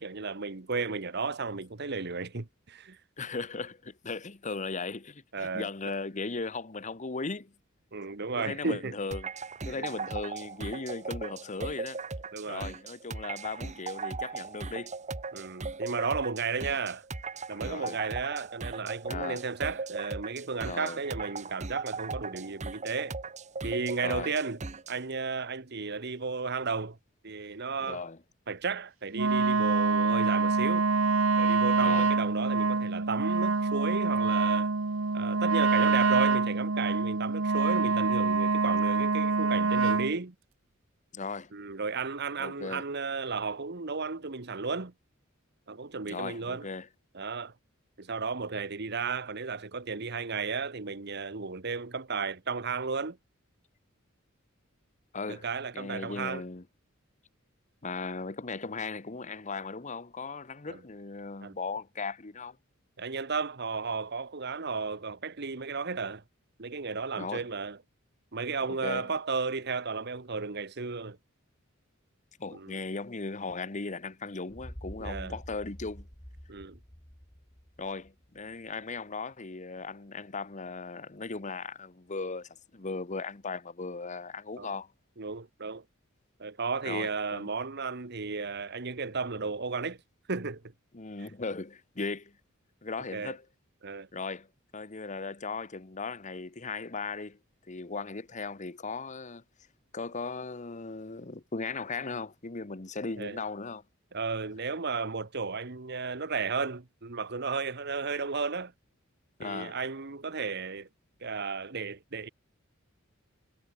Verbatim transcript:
kiểu như là mình quê mình ở đó xong rồi mình cũng thấy lười lười. Thường là vậy. Ờ, Gần ờ, kiểu như không, mình không có quý, ừ, đúng cứ rồi. thấy nó bình thường, cứ thấy nó bình thường, kiểu như cân đường hộp sữa vậy đó. Đúng rồi. Rồi nói chung là ba bốn triệu thì chấp nhận được đi. Ừ. Nhưng mà đó là một ngày đó nha, là mới có một ngày đó, cho nên là anh cũng à. nên xem xét uh, mấy cái phương án rồi. khác đấy, nhà mình cảm giác là không có đủ điều kiện kinh tế. Thì ngày rồi. đầu tiên anh uh, anh chỉ là đi vô hang Đồng thì nó rồi. phải chắc phải đi đi đi bộ hơi dài một xíu, rồi đi vô trong cái đồng đó thì mình có thể là tắm nước suối, hoặc là uh, tất nhiên là cảnh nó đẹp rồi, mình sẽ ngắm cảnh, mình tắm nước suối, mình tận hưởng cái quãng đường cái cái khung cảnh trên đường đi. Rồi ừ, rồi ăn ăn ăn okay. ăn uh, là họ cũng nấu ăn cho mình sẵn luôn, họ cũng chuẩn bị rồi, cho mình luôn. Okay. Đó. Thì sau đó một ngày thì đi ra, còn nếu giả sử có tiền đi hai ngày á thì mình uh, ngủ đêm cắm trại trong hang luôn. Ừ. Được cái là cắm trại trong hang. Mà cắm trại trong hang này cũng an toàn mà đúng không? Có rắn rít, uh, bọ cạp gì đó không? Anh yên tâm, họ họ có phương án, họ, họ cách ly mấy cái đó hết à. Mấy cái người đó làm trên mà. Mấy cái ông okay. uh, Potter đi theo toàn là mấy ông thờ rừng ngày xưa. Ồ, ừ. nghe giống như hồi anh đi là Năng Phan Dũng á, cũng yeah. ông Potter đi chung. Ừ. Rồi, ai mấy ông đó thì anh an tâm là nói chung là vừa vừa vừa an toàn mà vừa ăn uống ngon. Đúng, đúng. Có thì uh, món ăn thì uh, anh nhớ yên tâm là đồ organic. ừ, duyệt. Cái đó thì okay. anh thích. À. Rồi, coi như là cho chừng đó là ngày thứ hai thứ ba đi. Thì qua ngày tiếp theo thì có có có phương án nào khác nữa không? Giống như mình sẽ đi okay. những đâu nữa không? Ờ, nếu mà một chỗ anh nó rẻ hơn, mặc dù nó hơi hơi, hơi đông hơn á, thì à. anh có thể uh, để để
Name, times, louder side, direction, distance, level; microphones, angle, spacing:
voice 1, 0.0-3.0 5.3-5.7 7.9-8.9 9.8-9.9 12.3-12.7 15.3-17.0 17.5-23.2 23.6-24.6 24.9-27.0 27.2-28.0 28.5-30.9 31.4-34.7 35.1-40.3 41.5-44.9 45.7-46.7 47.1-47.5 48.0-53.2 55.3-56.4 60.7-60.8 61.4-61.6 63.0-66.2 66.6-67.8 68.3-71.2 72.5-72.8 75.0-75.4 76.5-76.8 84.6-84.7 85.2-85.8 86.4-90.0 90.3-90.6 93.1-93.3 93.8-94.1 103.2-103.4 104.1-108.7 109.4-110.9 111.2-112.3, right 4 dB, 55° right, 1.3 m, -34 dB
voice 2, 3.2-7.5 8.4-9.3 9.6-12.0 12.5-14.9 17.6-18.0 19.1-19.4 20.6-21.0 24.0-24.3 27.9-28.2 31.8-32.1 41.1-41.5 42.4-42.8 46.1-46.9 55.1-55.5 55.7-56.6 57.8-62.6 67.1-67.5 68.7-69.1 72.4-76.1 77.8-84.9 86.8-87.5 90.9-92.4 92.8-93.4 94.1-94.5 94.7-97.4 97.7-99.4 99.9-103.8 109.4-109.8, left 4 dB, 35° left, 1.1 m, -37 dB
sound 1, 9.1-25.0, right 4 dB, 35° right, 1.1 m, -38 dB
Wind instrument woodwind instrument, 29.1-40.2, right 4 dB, 70° right, 1.0 m, -26 dB
sound 2, 74.5-78.4, equal, 15° left, 2.6 m, -46 dB
head